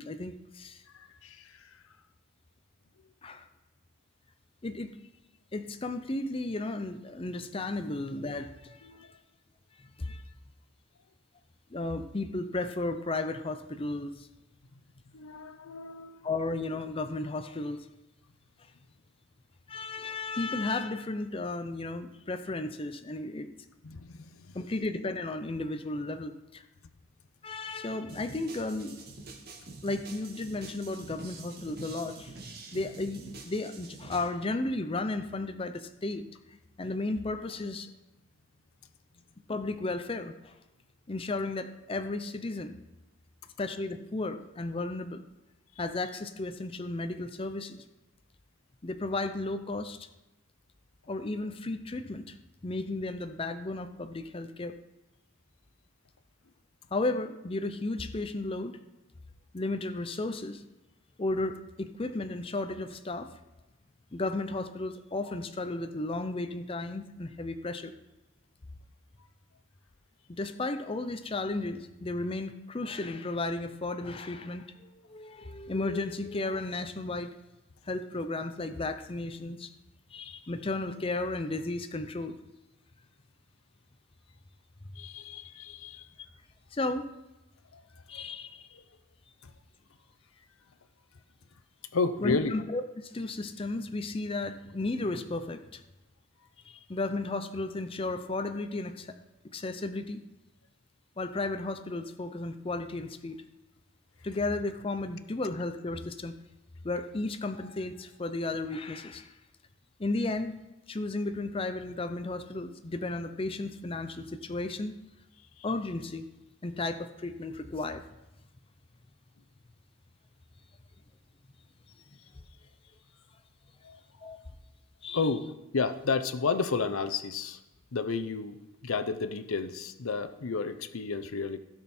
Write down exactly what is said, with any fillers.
I think it, it it's completely, you know, un- understandable that uh, people prefer private hospitals or, you know, government hospitals. People have different, um, you know, preferences, and it- it's completely dependent on individual level. So I think, um, like you did mention about government hospitals a lot, they they are generally run and funded by the state, and the main purpose is public welfare, ensuring that every citizen, especially the poor and vulnerable, has access to essential medical services. They provide low cost or even free treatment, making them the backbone of public healthcare. However, due to huge patient load, limited resources, older equipment, and shortage of staff, government hospitals often struggle with long waiting times and heavy pressure. Despite all these challenges, they remain crucial in providing affordable treatment, emergency care, and nationwide health programs like vaccinations, maternal care, and disease control. So, Oh, when we really? compare these two systems, we see that neither is perfect. Government hospitals ensure affordability and acce- accessibility, while private hospitals focus on quality and speed. Together, they form a dual healthcare system where each compensates for the other weaknesses. In the end, choosing between private and government hospitals depend on the patient's financial situation, urgency, and type of treatment required. Oh, yeah, that's wonderful analysis. The way you gathered the details, the your experience really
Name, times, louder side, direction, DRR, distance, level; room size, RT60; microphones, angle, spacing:
voice 1, 0.0-0.8 3.2-3.5 4.6-4.9 5.5-9.1 9.8-10.2 11.7-14.3 16.2-17.9 19.7-23.5 24.5-26.6 27.4-29.0 29.8-32.4 32.7-36.2 36.5-37.9 39.5-40.5 41.1-42.8 43.6-45.2 45.8-47.8 48.8-50.1 51.1-52.4 52.6-54.8 56.9-58.8 59.5-60.6 61.2-63.4 64.1-67.9 70.3-77.3 77.8-79.7 80.1-82.4 86.7-87.1 88.1-88.7 92.2-95.8 96.6-99.2 99.5-100.2 101.2-103.4 104.2-106.3 106.8-109.3 110.0-110.5 110.9-115.0 115.6-116.3 116.6-118.0 124.2-124.4 125.0-125.2, left 2 dB, 25° left, 8 dB, 0.5 m, -34 dB
voice 2, 0.9-1.8 7.8-8.0 8.8-9.1 15.1-16.2 23.8-24.3 80.2-80.3 85.0-86.1 87.7-87.8 88.1-88.2 88.7-88.8 91.9-92.6 115.6-115.7 123.8-124.0 125.1-125.5 125.7-127.6 127.9-128.6 128.8-131.6, left 4 dB, 90° left, 10 dB, 0.7 m, -32 dB
sound 1, 28.1-34.3, right 3 dB, 50° right, 1.8 m, -46 dB
16.0 x 6.2 x 4.3 m, 1.0 s
head